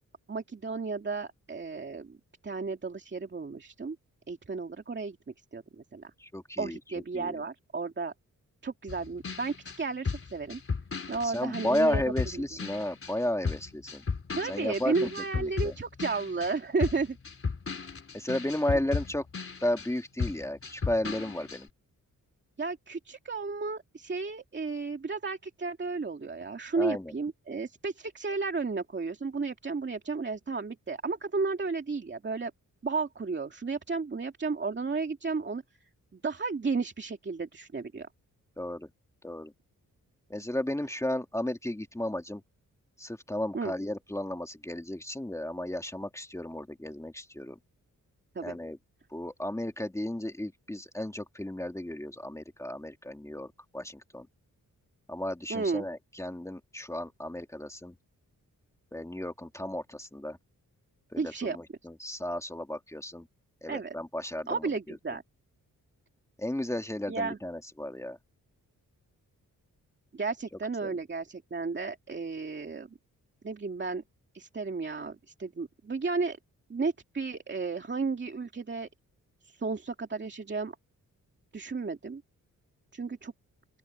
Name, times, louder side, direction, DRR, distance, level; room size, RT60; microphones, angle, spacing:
voice 1, 0.3-2.2 2.4-4.0 4.3-5.2 5.5-6.1 6.6-8.1 8.6-10.6 11.1-12.0 12.3-12.4 14.4-17.2 22.6-32.5 32.8-35.6 36.1-38.1 43.5-43.7 48.3-48.6 55.5-55.9 61.2-61.6 63.7-63.9 64.5-65.2 67.1-67.4 70.1-72.9 73.4-74.0 74.3-76.4 76.7-78.9 79.4-80.8 81.5-82.2 82.9-83.3, right 4 dB, 35° right, 2.5 m, -33 dB
voice 2, 6.2-6.8 7.1-7.4 11.2-14.0 14.4-15.7 18.1-19.3 19.6-21.7 26.8-27.1 38.6-38.9 39.2-39.5 40.3-42.4 43.0-47.6 48.4-48.8 49.1-54.3 55.1-57.9 58.9-60.4 61.1-63.3 63.6-65.0 66.4-68.2 70.8-71.0, left 1 dB, 10° left, 2.4 m, -34 dB
sound 1, 8.9-13.2 13.4-19.9 20.2-21.6, left 5 dB, 40° left, 3.8 m, -35 dB
open air
cardioid pair, 100°, 33 cm